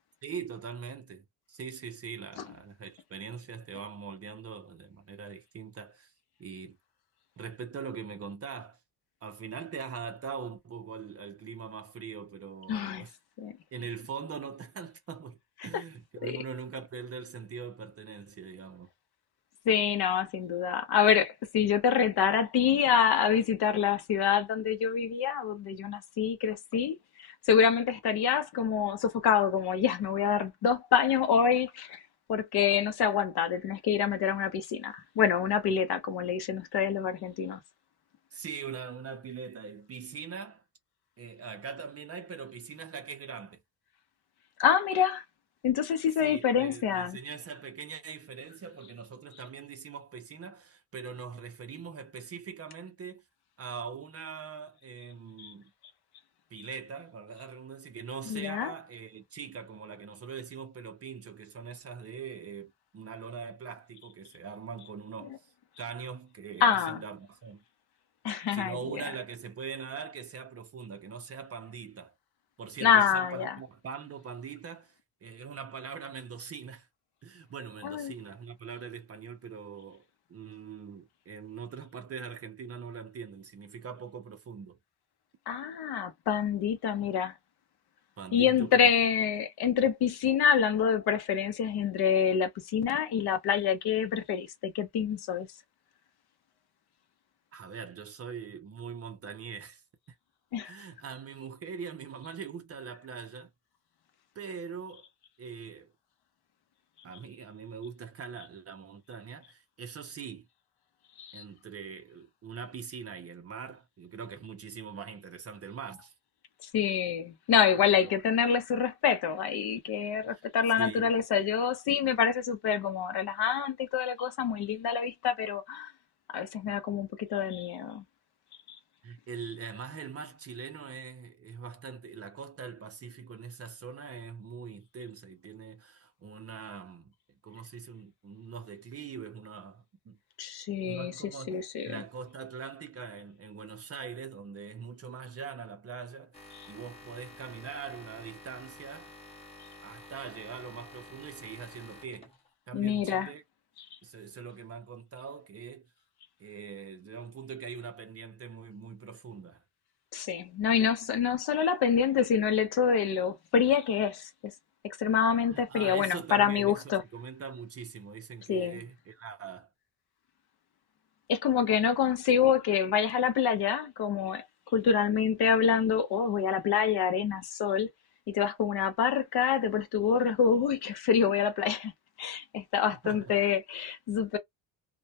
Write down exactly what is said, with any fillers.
Sí, totalmente. Sí, sí, sí, la- la- las experiencias te van moldeando de manera distinta. Y respecto a lo que me contás, al final te has adaptado un poco al, al clima más frío, pero Ay, sí, en el fondo no tanto. Pero sí. uno nunca pierde el sentido de pertenencia, digamos. Sí, no, sin duda. A ver, si yo te retara a ti a, a visitar la ciudad donde yo vivía, donde yo nací, crecí, seguramente estarías como sofocado, como ya, me voy a dar dos baños hoy porque no se aguanta, te tienes que ir a meter a una piscina. Bueno, una pileta, como le dicen ustedes los argentinos. Sí, una, una pileta y piscina. Eh, acá también hay, pero piscina es la que es grande. Ah, mira, entonces sí se Sí, te, te diferencian. enseño esa pequeña diferencia porque nosotros también decimos piscina, pero nos referimos específicamente a una em, pileta, valga la redundancia, que no ¿Ya? sea eh, chica como la que nosotros decimos pelo pincho, que son esas de eh, una lona de plástico que se arman con unos caños que hacen Ah, de armazón, sino una en ya. la que se puede nadar que sea profunda, que no sea pandita. Por cierto, esa Ah, palabra ya. pando, pandita, eh, es una palabra mendocina. Bueno, Ah, mendocina, es una palabra de español, pero mm, en otras partes de Argentina no la entienden. Significa poco profundo. ah, pandita, mira. Y Pandito, pandito. entre, entre piscina, hablando de preferencias entre la piscina y la playa, ¿qué preferís? ¿De qué team sois? A ver, yo soy muy montañés. A mi mujer y a mi mamá le gusta la playa, pero eh, a mí, a mí me gusta escalar la montaña. Eso sí, entre una piscina y el mar, yo creo que es muchísimo más interesante el mar. Sí, no, igual hay que Pero tenerle su respeto, hay que respetar la sí, naturaleza. Yo sí me parece súper como relajante y toda la cosa, muy linda la vista, pero a veces me da como un poquito de miedo. el, además el mar chileno es, es bastante, la costa del Pacífico en esa zona es muy intensa y tiene una, ¿cómo se dice? Un- unos declives, una, no Sí, es sí, como sí, sí. la costa atlántica en, en Buenos Aires, donde es mucho más llana la playa y vos podés caminar una distancia hasta llegar a lo más profundo y seguís haciendo pie. También Mira, Chile, eso, eso es lo que me han contado, que eh, llega a un punto que hay una pendiente muy, muy profunda. sí, no, y no, so- no solo la pendiente, sino el hecho de lo fría que es, es extremadamente fría, Ah, bueno, eso para mi también, eso gusto. se comenta muchísimo, dicen que Sí, es helada. es como que no concibo que vayas a la playa, como culturalmente hablando, oh, voy a la playa, arena, sol, y te vas con una parca, te pones tu gorro, es como, uy, qué frío, voy a la playa. Está bastante súper.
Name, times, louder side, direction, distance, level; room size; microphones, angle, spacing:
voice 1, 0.2-6.1 6.4-6.8 7.4-8.8 9.2-13.1 13.7-18.9 38.3-40.6 41.2-43.6 46.2-53.2 53.6-55.7 56.5-65.4 65.8-67.6 68.5-72.1 72.6-74.9 75.2-76.9 77.2-80.0 80.3-84.8 88.2-88.9 97.5-100.2 100.6-103.5 104.4-105.1 105.4-105.9 107.0-110.5 111.3-116.1 117.8-118.1 120.3-120.4 120.8-121.1 129.0-137.1 137.4-140.2 140.8-141.6 141.8-149.1 149.8-152.3 152.7-153.4 154.0-155.8 156.4-159.6 165.5-166.8 167.1-169.7 183.0-183.3, right 6 dB, 35° right, 0.4 m, -42 dB
voice 2, 12.7-13.1 13.4-13.5 15.7-15.8 16.2-16.3 19.7-32.0 32.3-37.6 44.6-45.2 45.6-47.2 55.4-55.5 58.3-58.7 66.6-67.0 68.2-69.0 72.8-73.5 77.8-78.1 85.5-87.3 88.3-95.5 100.5-100.8 111.2-111.4 116.6-125.9 126.3-128.0 128.7-128.8 140.4-141.1 141.5-142.0 152.7-153.3 160.1-164.3 165.0-167.0 168.5-168.8 171.3-174.4 174.7-177.9 178.3-181.9 182.2-184.4, left 7 dB, 60° left, 0.6 m, -27 dB
sound 1, 146.3-152.5, left 2 dB, 15° left, 0.7 m, -51 dB
2.2 x 2.1 x 2.7 m
cardioid pair, 155°, 44 cm